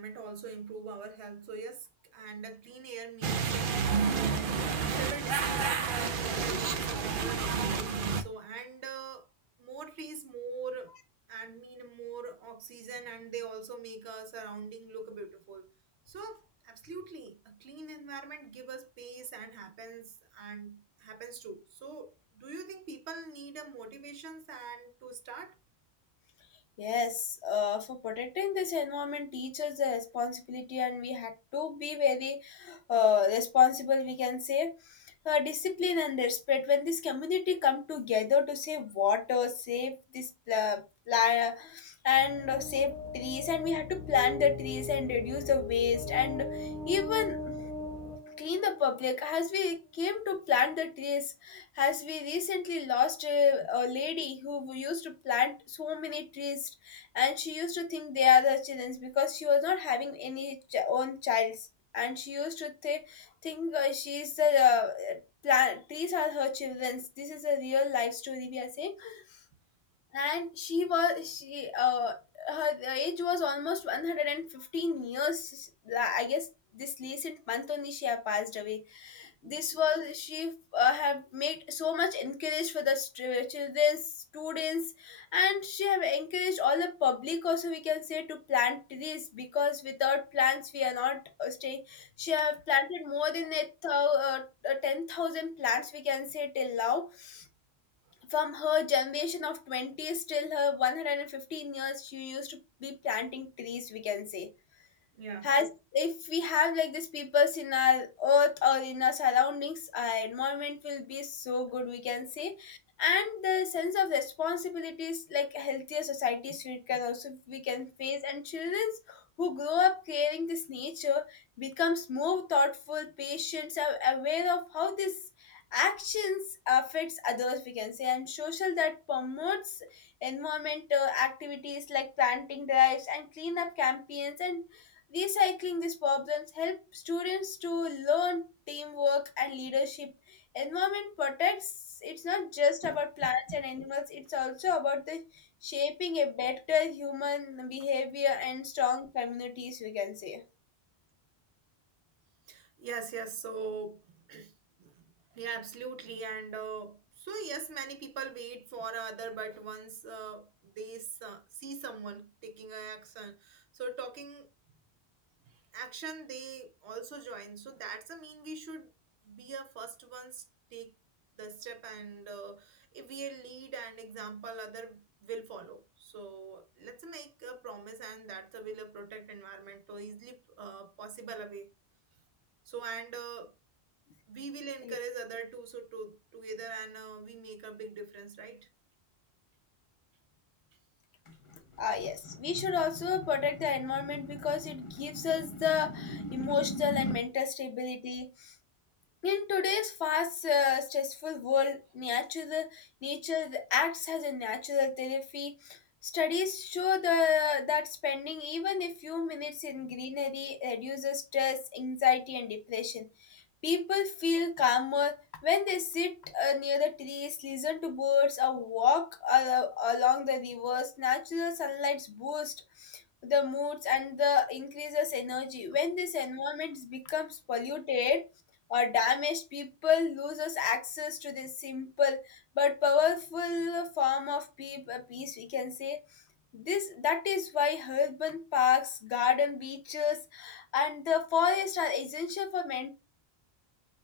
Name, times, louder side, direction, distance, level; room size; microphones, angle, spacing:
voice 1, 0.0-9.3 9.6-10.9 11.3-15.7 16.1-25.6 43.6-43.8 79.2-79.8 92.4-92.5 105.1-105.5 142.8-143.0 152.5-154.5 154.8-155.0 155.3-164.5 165.5-168.9 169.2-170.5 170.7-170.9 171.4-181.7 182.7-183.5 184.3-188.7 196.4-196.5, right 5 dB, 85° right, 1.0 m, -43 dB
sound 1, 3.2-8.2, right 5 dB, 60° right, 0.7 m, -30 dB
voice 2, 26.8-35.0 35.2-47.5 48.4-61.7 61.9-65.2 65.4-69.2 70.1-76.5 76.7-84.0 84.3-97.4 98.3-104.5 105.4-105.7 105.9-125.1 125.4-134.8 135.1-141.7 142.0-145.2 145.6-150.4 184.9-185.0 191.8-198.5 199.2-215.1 215.4-228.2 228.7-236.0 236.5-242.9, left 7 dB, 80° left, 1.0 m, -30 dB
sound 2, 42.2-49.1, left 3 dB, 30° right, 0.9 m, -39 dB
sound 3, 191.3-197.3, left 1 dB, 35° left, 0.5 m, -40 dB
5.1 x 2.1 x 3.2 m
omnidirectional pair, 1.1 m